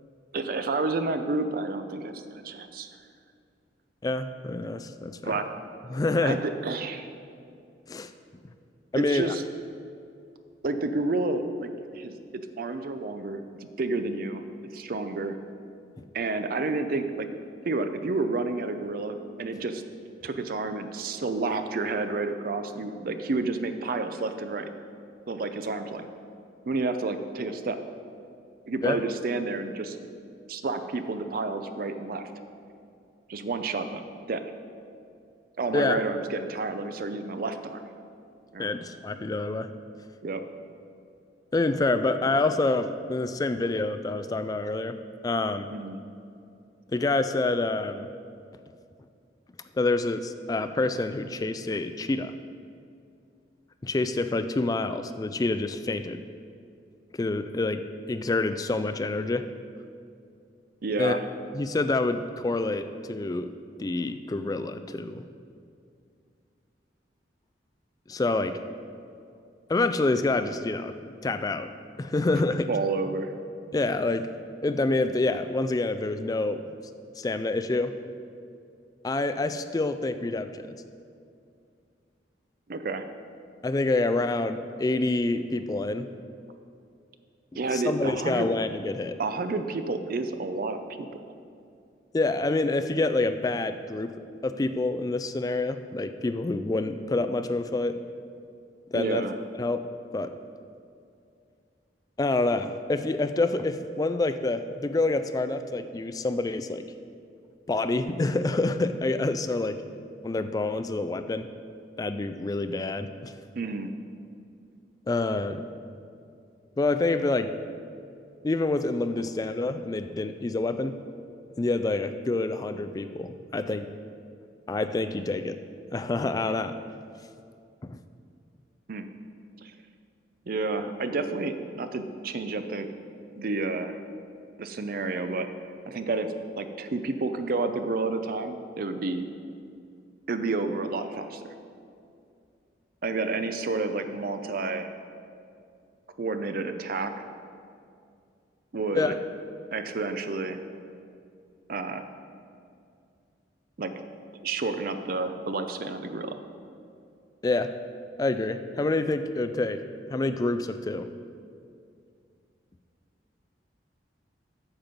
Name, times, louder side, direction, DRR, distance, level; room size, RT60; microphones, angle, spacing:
voice 1, 0.3-2.9 5.2-5.5 6.2-7.1 9.0-9.4 10.6-14.5 14.7-15.4 16.1-17.3 17.6-19.8 20.2-24.7 25.3-26.1 26.7-27.8 28.7-30.0 30.5-32.3 33.3-34.5 35.6-37.8 38.5-38.7 40.2-40.4 45.7-46.0 60.8-61.2 72.2-72.3 72.7-73.3 82.7-83.1 87.6-88.5 89.2-90.8 98.9-99.3 113.5-113.9 128.9-129.1 129.6-129.7 130.5-132.9 133.4-134.0 134.6-135.5 135.9-139.2 140.3-141.5 143.0-144.9 146.2-147.3 148.7-149.2 149.7-150.6 151.7-152.1 153.8-153.9 154.4-156.4, right 3 dB, 55° right, 9 dB, 0.5 m, -30 dB
voice 2, 4.0-5.4 5.9-6.4 7.9-8.1 8.9-9.4 16.0-16.1 28.8-29.0 35.7-36.0 38.6-39.7 41.5-45.0 45.2-45.7 46.9-48.1 49.8-52.3 53.8-56.2 57.2-59.5 61.0-61.2 61.5-63.5 63.8-65.2 68.1-68.6 69.7-70.9 71.2-71.7 72.0-72.7 73.7-74.3 74.6-76.6 77.2-77.9 79.0-80.8 83.6-86.1 87.7-89.2 92.1-94.1 94.4-98.0 98.9-99.2 99.6-99.8 100.1-100.3 102.2-106.8 107.7-109.8 110.2-111.5 112.0-113.3 115.1-115.6 116.8-117.5 118.4-120.9 121.6-123.9 124.7-125.6 125.9-126.8 127.8-128.0 148.9-149.2 157.4-157.7 158.2-159.8 160.1-161.1, left 2 dB, 20° left, 9 dB, 0.3 m, -27 dB
8.9 x 6.0 x 5.2 m, 2.4 s
head